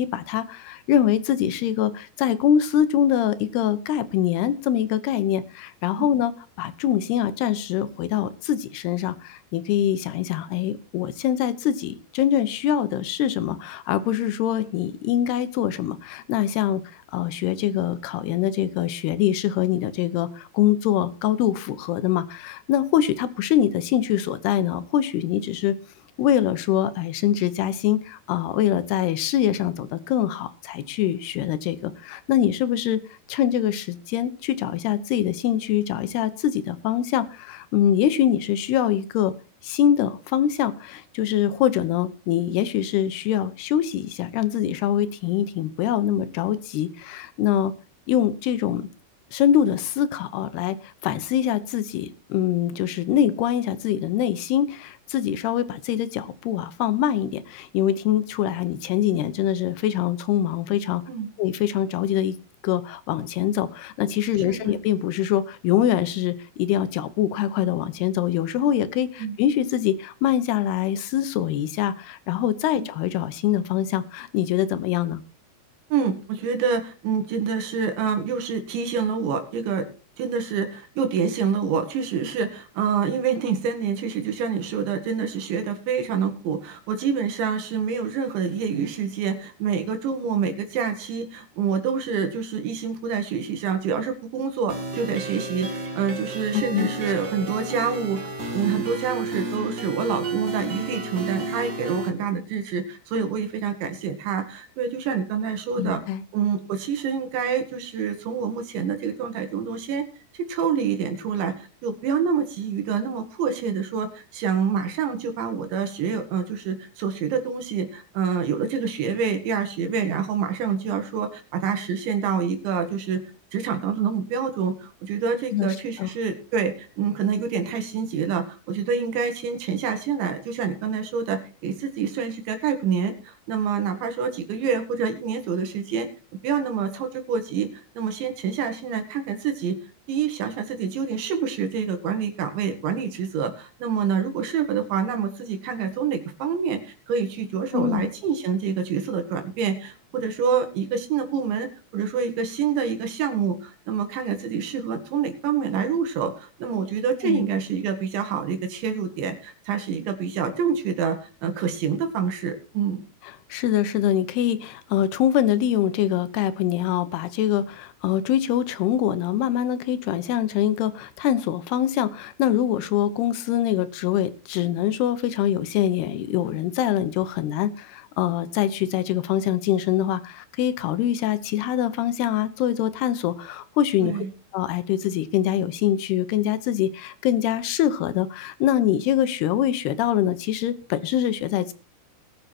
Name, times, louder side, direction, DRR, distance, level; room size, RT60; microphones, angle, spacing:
voice 1, 0.0-6.3 6.6-16.8 17.1-25.8 26.2-33.0 33.3-39.3 39.6-47.7 48.1-48.9 49.3-61.0 61.4-62.4 62.6-75.2 96.5-96.9 105.8-106.2 125.5-126.1 147.7-148.1 157.2-157.4 163.5-184.1 184.5-191.7, left 11 dB, 75° left, 12 dB, 2.8 m, -24 dB
voice 2, 64.5-64.8 69.2-69.4 72.7-72.9 75.9-79.9 80.2-98.2 98.5-106.0 106.3-110.0 110.4-123.2 123.5-136.1 136.4-137.7 138.0-139.8 140.1-151.7 151.9-161.2 161.4-163.0 184.0-184.3, right 6 dB, 85° right, 6 dB, 4.3 m, -27 dB
sound 1, 94.7-102.1, right 2 dB, 35° right, 1.9 m, -32 dB
20.0 x 7.4 x 4.4 m, 0.35 s
omnidirectional pair, 5.1 m